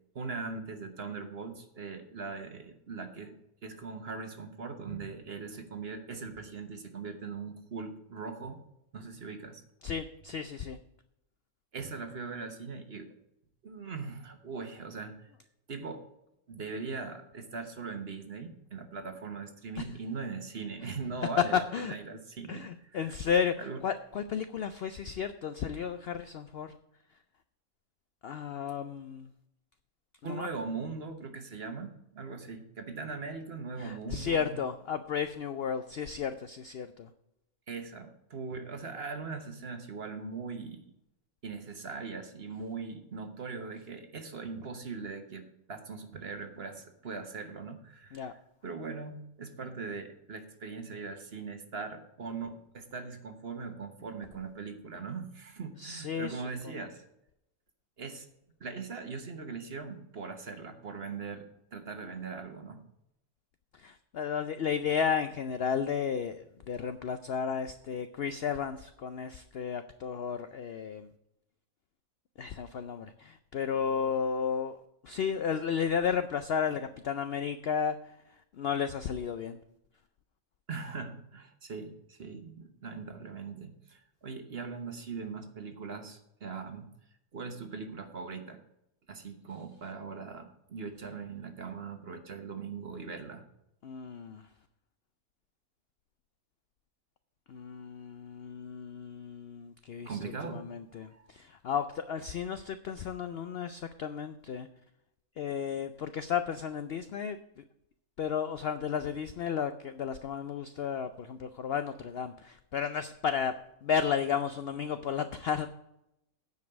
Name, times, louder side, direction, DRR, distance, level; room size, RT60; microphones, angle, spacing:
voice 1, 0.1-3.3 3.6-8.6 8.9-9.6 11.7-13.1 13.6-15.3 15.7-16.0 16.5-23.2 23.6-23.8 30.2-34.5 37.7-40.9 41.4-57.1 58.0-58.3 58.6-61.5 61.7-62.8 80.7-86.9 87.3-88.6 89.1-93.4 100.0-100.7 101.0-101.3, right 4 dB, 45° right, 7 dB, 1.3 m, -40 dB
voice 2, 9.8-10.8 19.8-19.9 21.5-21.9 22.5-26.7 28.2-29.3 30.2-30.5 33.8-37.1 48.1-48.3 55.8-56.4 63.8-71.1 72.4-74.8 75.0-78.0 78.6-79.6 93.8-94.4 97.5-104.7 105.4-107.4 108.2-113.5 113.8-115.7, left 7 dB, 65° left, 10 dB, 0.6 m, -33 dB
9.3 x 5.2 x 8.0 m, 0.83 s
omnidirectional pair, 1.5 m